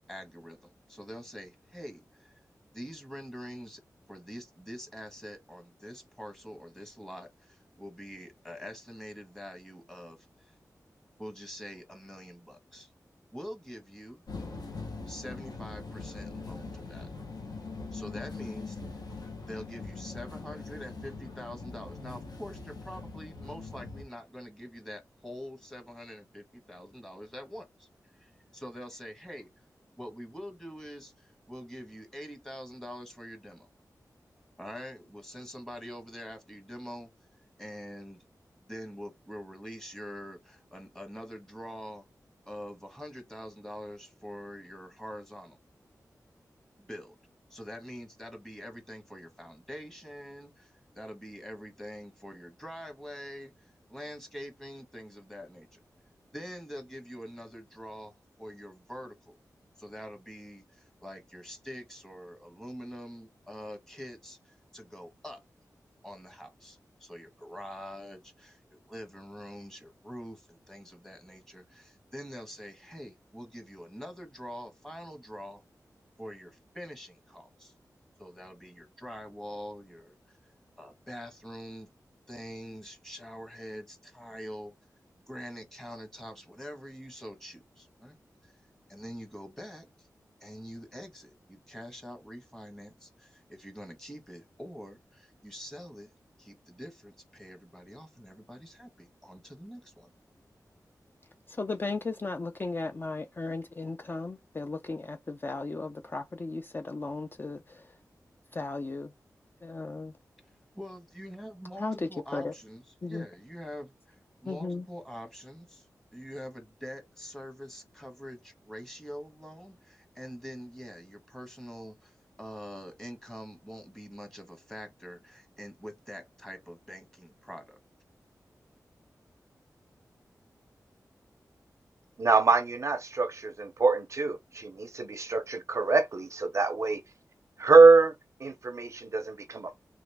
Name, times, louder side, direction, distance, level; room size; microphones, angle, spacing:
voice 1, 0.1-2.3 2.7-3.8 4.1-10.5 11.2-12.9 13.3-14.2 15.1-17.1 17.9-18.8 19.4-27.9 28.2-29.5 30.0-33.7 34.6-37.1 37.6-38.2 38.6-42.1 42.5-45.6 46.8-47.2 47.5-55.8 56.3-58.1 58.4-59.4 59.8-65.4 66.0-75.6 76.2-77.7 78.2-80.4 80.8-81.9 82.3-84.7 85.3-88.2 88.4-88.5 88.9-90.1 90.4-96.1 96.4-100.1 110.5-114.2 114.4-115.9 116.1-127.8, equal, 5° left, 1.1 m, -45 dB
sound 1, 14.3-24.0, left 3 dB, 85° left, 0.8 m, -42 dB
voice 2, 101.5-107.9 108.5-109.1 109.6-110.1 111.8-112.5 113.0-113.3 114.5-114.9, left 3 dB, 30° left, 0.3 m, -35 dB
voice 3, 132.2-137.0 137.6-138.1 138.4-139.8, right 4 dB, 50° right, 0.4 m, -23 dB
3.0 x 2.4 x 3.3 m
wide cardioid pair, 85°, 7 cm